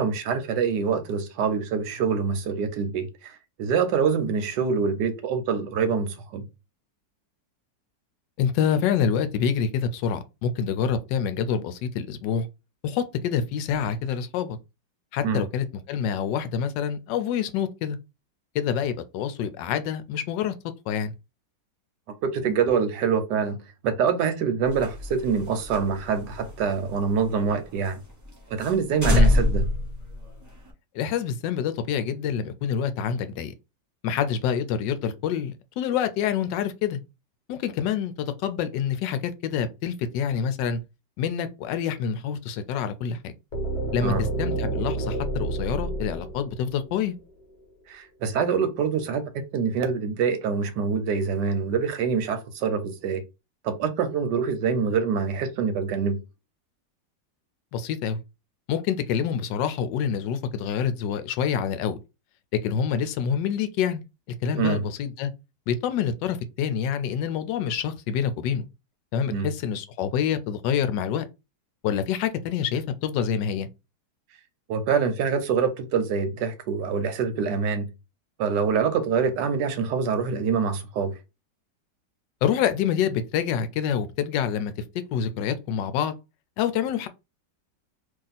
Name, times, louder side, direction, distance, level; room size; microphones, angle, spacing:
voice 1, 0.0-6.4 15.2-15.4 22.2-23.6 23.8-28.0 28.5-29.6 44.0-44.2 47.9-53.2 53.6-56.2 64.6-64.8 69.3-69.5 74.7-77.9 78.4-81.1, right 6 dB, 70° right, 1.2 m, -25 dB
voice 2, 8.4-12.5 12.8-14.6 15.1-18.0 18.5-20.5 20.9-21.1 29.1-29.3 30.9-33.5 34.0-37.0 37.5-40.8 41.2-43.3 43.9-47.1 57.7-58.2 58.7-62.0 62.5-64.0 64.4-65.3 65.7-68.7 69.1-71.2 71.8-73.7 82.4-84.7 85.1-86.1 86.6-87.1, left 7 dB, 80° left, 1.2 m, -27 dB
sound 1, 24.7-27.5 27.8-27.9 28.3-28.4 28.6-28.8 29.0-30.7, left 1 dB, 15° right, 0.6 m, -25 dB
sound 2, 43.5-47.4, right 2 dB, 60° left, 1.3 m, -30 dB
2.9 x 2.7 x 3.9 m
omnidirectional pair, 1.9 m